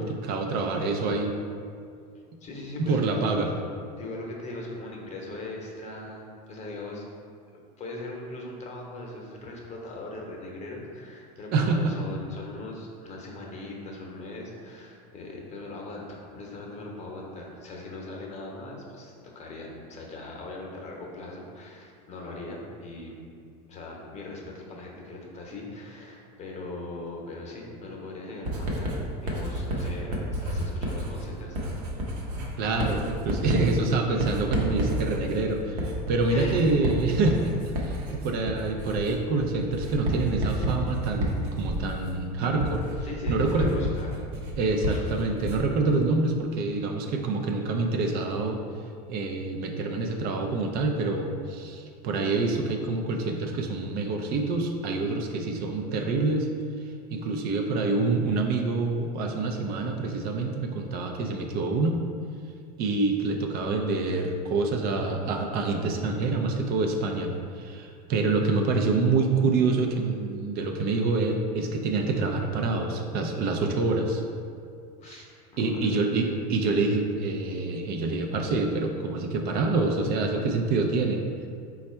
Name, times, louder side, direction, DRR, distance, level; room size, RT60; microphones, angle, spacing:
voice 1, 0.0-1.3 2.8-3.5 11.5-11.9 32.6-43.9 44.6-48.6 49.1-56.5 57.1-62.0 62.8-74.2 75.0-75.2 75.6-81.2, right 3 dB, 50° right, 3 dB, 0.5 m, -26 dB
voice 2, 2.1-3.2 4.0-7.0 7.5-23.2 23.7-31.6 36.3-36.7 40.4-40.5 43.0-44.2 44.9-45.1 75.0-75.6 75.9-76.3, left 2 dB, 35° left, -1 dB, 0.9 m, -40 dB
Writing, 28.5-45.8, equal, 80° right, 0.8 m, -31 dB
4.1 x 2.4 x 4.2 m, 2.3 s
supercardioid pair, 105°, 20 cm